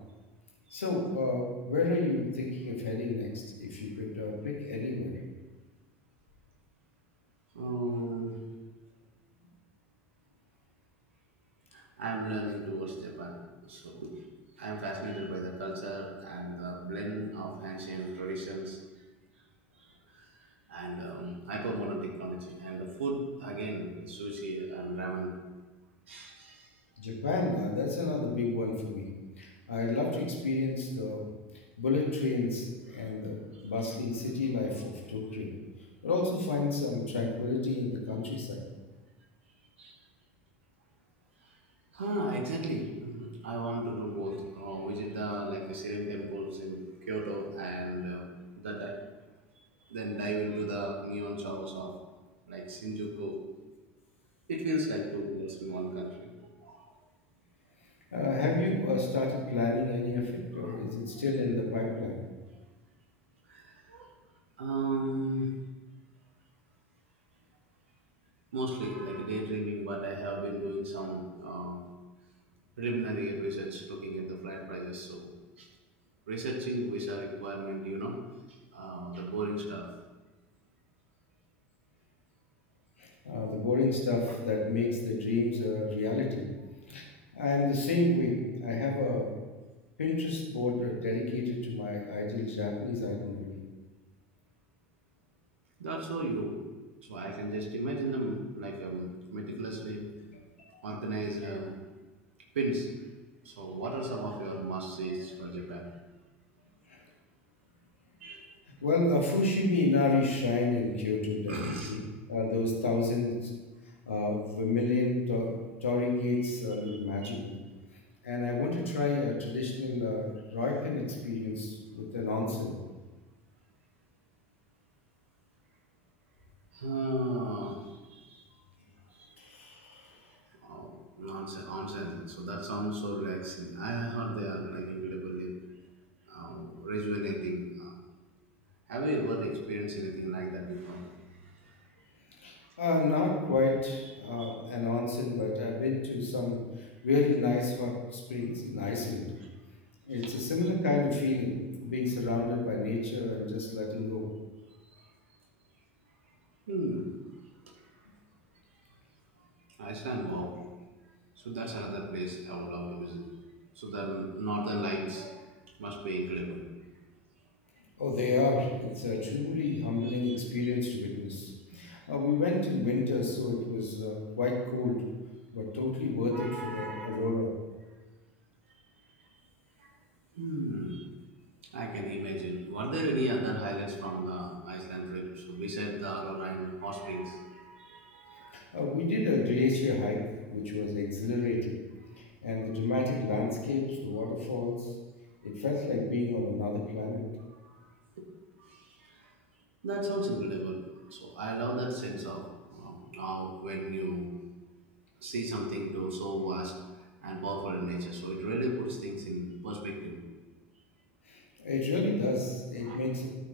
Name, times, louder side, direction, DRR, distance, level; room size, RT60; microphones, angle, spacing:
voice 1, 0.7-3.3 3.5-5.1 27.0-29.1 29.4-31.3 31.8-33.4 33.6-35.5 36.0-38.6 58.1-62.2 83.0-86.4 86.9-87.0 87.3-89.3 90.0-93.5 100.7-100.8 108.8-112.0 112.3-113.5 114.1-117.5 118.2-122.8 129.4-130.0 142.4-149.3 150.1-154.2 168.0-175.0 175.5-177.5 188.5-190.2 190.5-191.8 192.2-194.9 195.4-197.2 211.3-213.2, left 3 dB, 75° left, -1 dB, 1.9 m, -30 dB
voice 2, 7.5-8.4 11.7-14.2 14.6-18.8 19.8-19.9 20.1-20.2 20.7-25.3 26.1-26.7 33.0-33.1 33.5-33.6 39.8-40.0 41.9-46.8 47.1-48.2 48.6-48.9 49.9-51.9 52.5-53.4 54.5-56.9 60.6-60.8 61.1-61.2 63.5-64.1 64.6-65.6 68.5-71.8 72.8-75.3 75.6-75.7 76.3-78.2 78.5-79.9 95.8-96.5 97.1-100.1 100.8-101.7 102.5-102.9 103.4-105.8 108.2-108.5 111.5-111.9 116.8-117.0 117.2-117.3 126.7-128.4 129.1-129.3 130.6-135.5 136.3-138.0 138.9-141.8 144.2-144.6 150.1-150.4 154.9-155.1 156.7-157.1 159.4-159.5 159.8-160.5 161.4-163.2 163.7-165.4 165.8-166.6 169.7-170.4 171.7-171.8 176.3-177.2 179.8-179.9 180.3-181.0 181.7-188.6 197.5-197.8 198.2-198.3 198.6-199.3 199.8-200.8 201.1-204.3 205.2-206.7 207.2-210.2 212.8-213.0, right 1 dB, 70° right, 1 dB, 1.4 m, -35 dB
13.0 x 5.8 x 4.0 m, 1.2 s
figure-of-eight pair, 70°, 7 cm